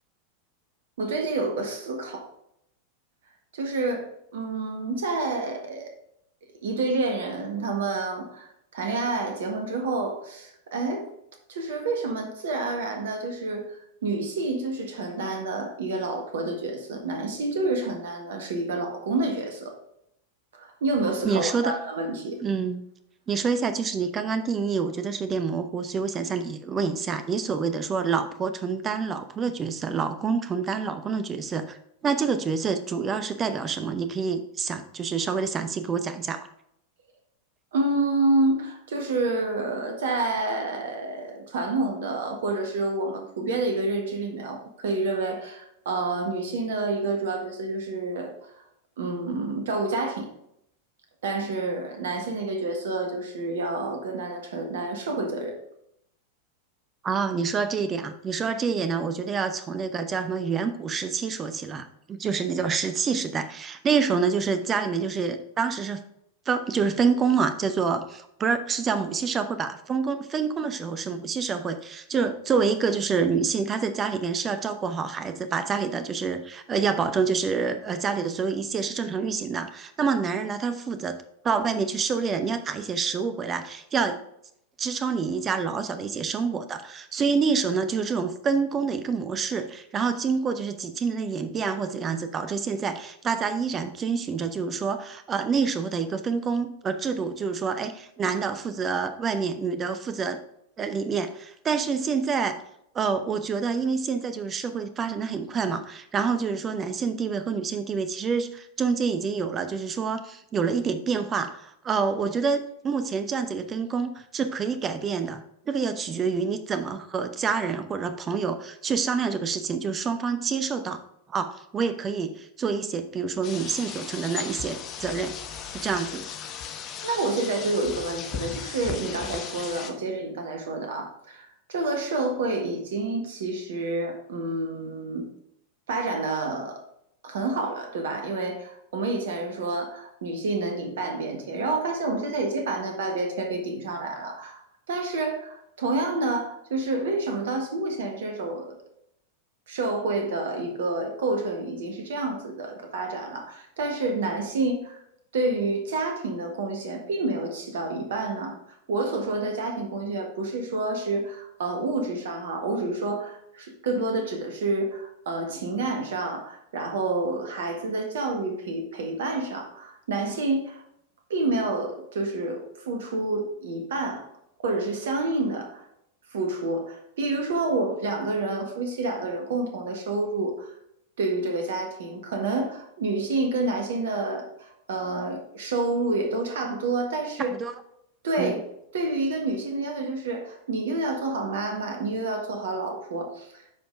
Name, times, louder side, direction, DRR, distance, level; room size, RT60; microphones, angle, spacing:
voice 1, 1.0-2.3 3.5-5.9 6.6-11.1 11.5-13.6 14.0-19.7 20.5-22.4 37.7-48.3 49.0-50.3 51.2-55.6 127.0-135.2 135.9-136.8 137.2-144.6 144.9-148.7 149.7-155.0 155.3-158.6 158.9-170.8 171.3-174.3 174.6-175.9 176.3-180.7 181.2-187.5 188.2-188.6 188.9-193.7, right 2 dB, 60° right, 4 dB, 1.6 m, -28 dB
voice 2, 21.2-21.7 22.4-22.9 23.3-31.8 32.0-36.5 57.0-66.0 66.5-81.2 81.4-84.2 84.8-100.4 100.8-102.6 102.9-121.0 121.3-125.4 125.7-126.3 187.4-187.7 188.4-188.6, right 5 dB, 25° right, 9 dB, 0.8 m, -27 dB
sound 1, 123.4-129.9, left 7 dB, 35° left, 1.0 m, -36 dB
9.4 x 5.2 x 3.6 m, 0.76 s
figure-of-eight pair, 90°, 0 cm